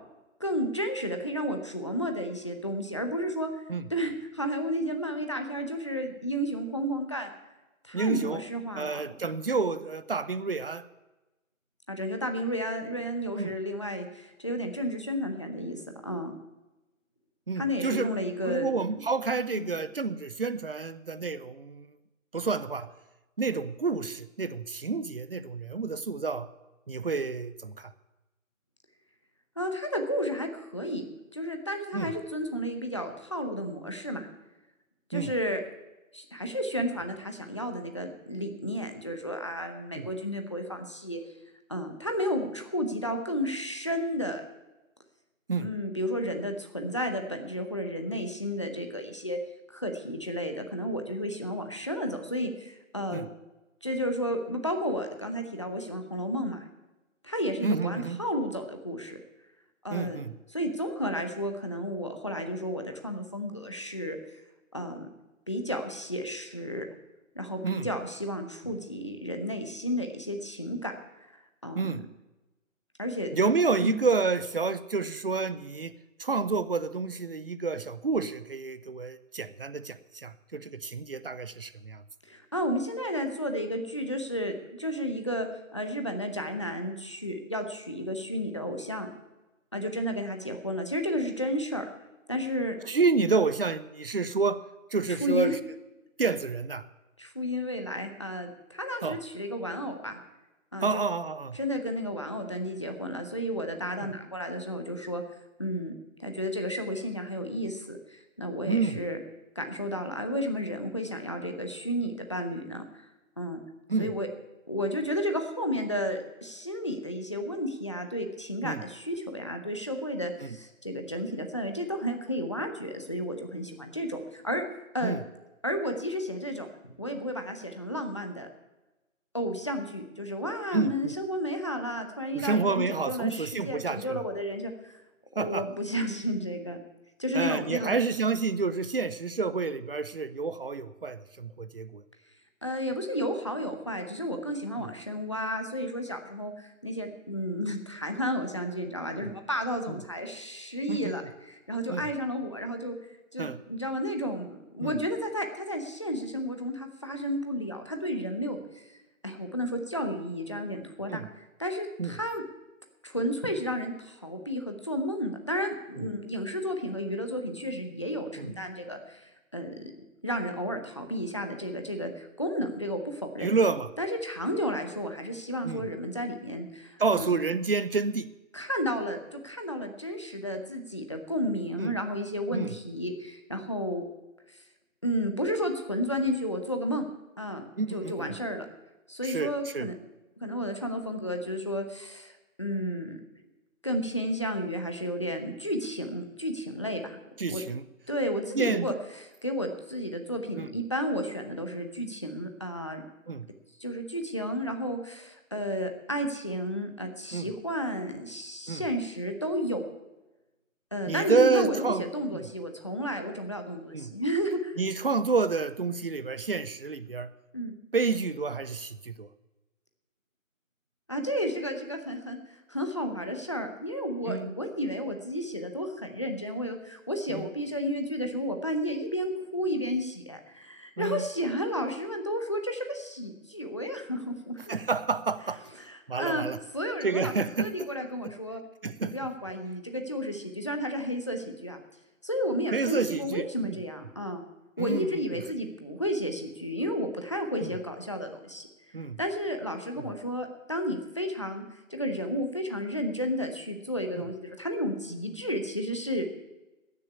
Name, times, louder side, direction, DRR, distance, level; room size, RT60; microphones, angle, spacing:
voice 1, 0.4-3.6 3.9-7.3 7.8-9.0 11.9-16.4 17.6-18.7 19.6-19.7 29.6-31.0 31.3-34.3 35.1-35.6 36.1-41.2 41.7-44.4 45.6-49.4 49.7-53.2 53.8-56.7 57.2-59.2 59.8-60.2 60.5-64.2 64.7-65.1 65.5-66.9 67.3-70.9 71.2-71.3 71.6-71.9 73.0-73.3 73.8-74.0 82.3-89.1 89.7-91.8 92.3-92.8 95.1-95.6 97.2-100.2 100.7-101.0 101.5-105.2 105.6-105.9 106.2-109.2 109.6-112.8 113.4-113.6 114.0-114.3 114.7-124.7 124.9-125.1 125.6-128.5 129.3-135.0 135.3-136.8 137.2-137.9 142.6-153.0 153.3-158.8 159.2-161.2 161.6-162.4 163.0-169.8 170.2-173.5 174.0-177.3 178.5-184.0 185.0-187.0 187.4-187.6 187.9-188.7 189.1-189.9 190.4-192.3 192.6-193.2 193.8-197.2 197.5-197.6 198.1-198.9 199.4-203.0 203.8-209.8 210.9-214.8 217.5-217.8 221.1-222.4 222.7-234.6 235.8-236.5 236.7-238.6 239.0-241.8 242.2-244.4 244.8-248.7 249.2-251.6 251.9-256.2, equal, 20° left, 5 dB, 0.8 m, -32 dB
voice 2, 7.9-8.4 8.7-10.8 13.4-13.5 17.5-18.1 18.4-21.9 22.3-22.9 23.4-26.5 26.9-27.9 31.9-32.1 35.1-35.3 39.9-40.1 45.5-45.7 53.1-53.3 57.6-58.2 59.9-60.3 67.6-67.9 71.7-72.1 73.3-75.9 76.2-82.0 92.9-94.6 94.9-95.6 96.2-96.9 99.0-99.2 100.8-101.6 104.0-104.1 108.7-109.0 113.9-114.1 118.6-118.8 120.4-120.6 125.0-125.2 130.7-131.1 132.3-134.2 135.4-135.7 137.3-142.0 149.1-149.3 149.9-150.0 150.9-151.2 151.9-152.1 153.4-153.6 154.8-154.9 161.1-161.3 162.0-162.1 168.4-168.6 173.4-173.9 175.6-175.9 177.0-178.3 181.8-181.9 182.5-182.7 187.8-188.3 189.2-189.9 197.4-197.8 198.5-198.9 200.6-200.7 203.3-203.5 207.3-207.5 208.7-208.8 211.1-212.0 213.9-214.1 214.8-217.3 217.9-219.3 224.3-224.5 227.3-227.5 231.0-231.2 234.7-235.6 236.1-236.6 237.0-237.9 238.2-238.3 238.8-239.1 242.7-243.8 244.8-245.1 247.6-247.7 248.9-249.2 250.0-250.1 254.2-254.3, right 4 dB, 45° right, 14 dB, 0.6 m, -29 dB
13.5 x 6.8 x 9.2 m, 1.0 s
hypercardioid pair, 175°, 41 cm